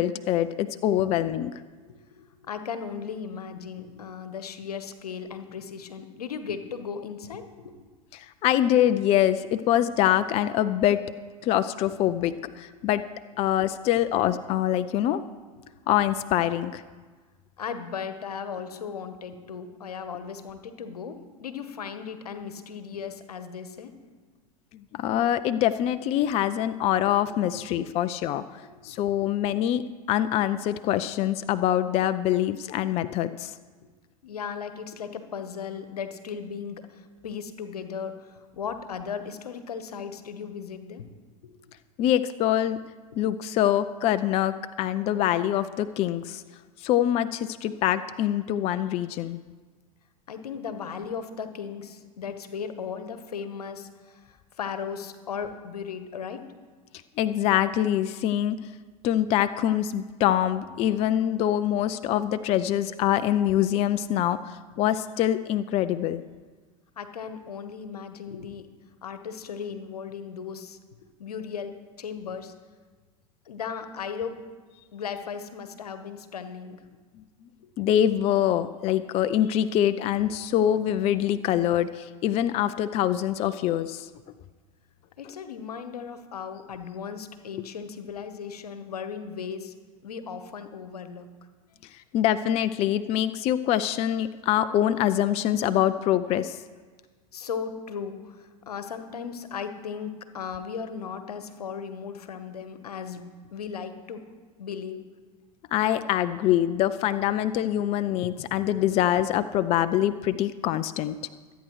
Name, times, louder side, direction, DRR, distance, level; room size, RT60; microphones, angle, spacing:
voice 1, 0.0-1.5 8.1-11.0 11.4-13.0 13.4-15.2 15.9-16.8 24.9-29.8 30.1-33.5 42.0-42.8 43.2-46.4 46.8-49.4 57.2-58.6 59.0-66.2 77.8-84.1 91.9-96.6 105.7-111.2, left 11 dB, 30° left, 13 dB, 0.4 m, -24 dB
voice 2, 1.8-7.8 11.9-12.1 12.7-12.9 17.6-23.9 26.8-26.9 27.5-27.7 28.6-29.3 33.8-33.9 34.2-41.1 41.4-41.7 50.3-56.4 67.0-68.7 69.0-70.8 71.2-72.5 73.4-74.4 74.9-77.0 85.2-89.7 90.0-91.3 97.3-104.2 104.6-105.0, left 6 dB, 75° left, 10 dB, 1.2 m, -37 dB
25.0 x 9.1 x 3.2 m, 1.4 s
figure-of-eight pair, 90°, 20 cm